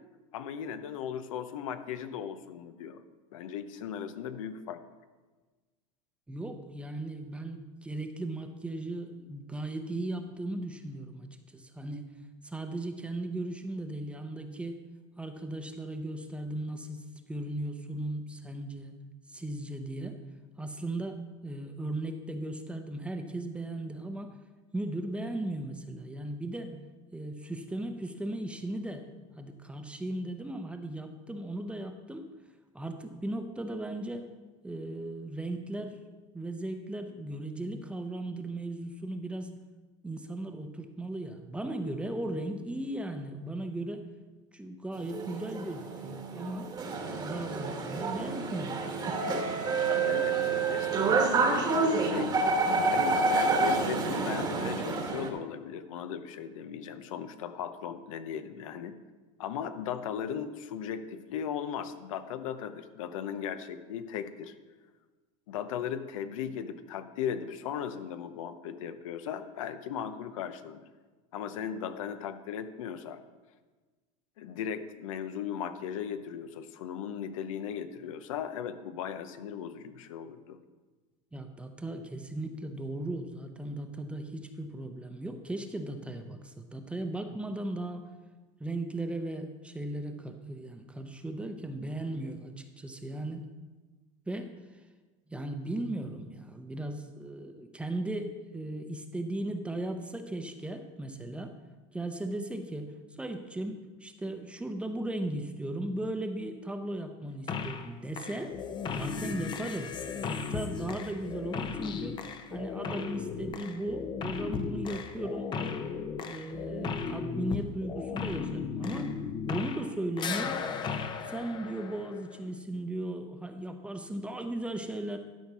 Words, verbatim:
Ama yine de ne olursa olsun makyajı da olsun mu diyor. Bence ikisinin arasında büyük fark var. Yok yani ben gerekli makyajı gayet iyi yaptığımı düşünüyorum açıkçası. Hani sadece kendi görüşüm de değil, yandaki arkadaşlara gösterdim nasıl görünüyor sunum sence, sizce diye. Aslında e, örnek de gösterdim, herkes beğendi ama müdür beğenmiyor mesela. Yani bir de e, süsleme püsleme işini de hadi karşıyım dedim ama hadi yaptım, onu da yaptım. Artık bir noktada bence e, renkler ve zevkler göreceli kavramdır mevzusunu biraz insanlar oturtmalı ya. Bana göre o renk iyi yani. Bana göre gayet güzel gözüküyor. Ama olabilir. Ona da bir şey demeyeceğim. Sonuçta patron ne diyelim yani. Ama dataların subjektifliği olmaz. Data datadır. Datanın gerçekliği tektir. Dataları tebrik edip, takdir edip sonrasında mı muhabbeti yapıyorsa belki makul karşılanır. Ama senin datanı takdir etmiyorsa, direkt mevzuyu makyaja getiriyorsa, sunumun niteliğine getiriyorsa evet bu bayağı sinir bozucu bir şey olurdu. Ya data kesinlikle doğru. Zaten datada hiçbir problem yok. Keşke dataya baksa. Dataya bakmadan daha renklere ve şeylere yani karışıyor derken beğenmiyor açıkçası yani. Ve yani bilmiyorum ya, biraz kendi istediğini dayatsa keşke, mesela gelse dese ki Saitçiğim işte şurada bu rengi istiyorum, böyle bir tablo yapmanı istiyorum dese zaten yaparız. Hatta daha da güzel olur çünkü hani adamın istediği bu, ben bunu yapıyorum, e, tatminiyet duygusu da yaşarım ama onu da söylemiyor. Sen diyor Boğaziçi'lisin diyor, yaparsın daha güzel şeyler.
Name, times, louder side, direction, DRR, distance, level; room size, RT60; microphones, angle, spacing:
voice 1, 0.3-3.0 3.3-4.8 49.9-52.3 52.9-59.0 59.4-64.5 65.5-70.8 71.3-73.2 74.4-80.6, left 8 dB, 85° left, 10 dB, 0.8 m, -37 dB
voice 2, 6.3-12.1 12.4-14.8 15.2-19.0 19.3-20.2 20.6-24.4 24.7-26.7 27.1-29.1 29.4-32.3 32.7-34.3 34.6-36.0 36.3-39.5 40.0-44.0 44.5-46.7 47.1-49.4 81.3-88.1 88.6-93.5 94.3-94.5 95.3-101.5 101.9-108.5 108.9-109.9 110.2-112.2 112.5-115.8 116.2-119.1 119.5-120.6 121.2-125.2, right 1 dB, 5° right, 6 dB, 0.7 m, -37 dB
sound 1, 45.0-55.3, right 3 dB, 25° right, 1.3 m, -28 dB
sound 2, 107.5-107.9 108.2-119.9 120.2-122.4, left 6 dB, 30° left, 0.7 m, -36 dB
12.0 x 4.3 x 6.1 m, 1.3 s
supercardioid pair, 130°, 17 cm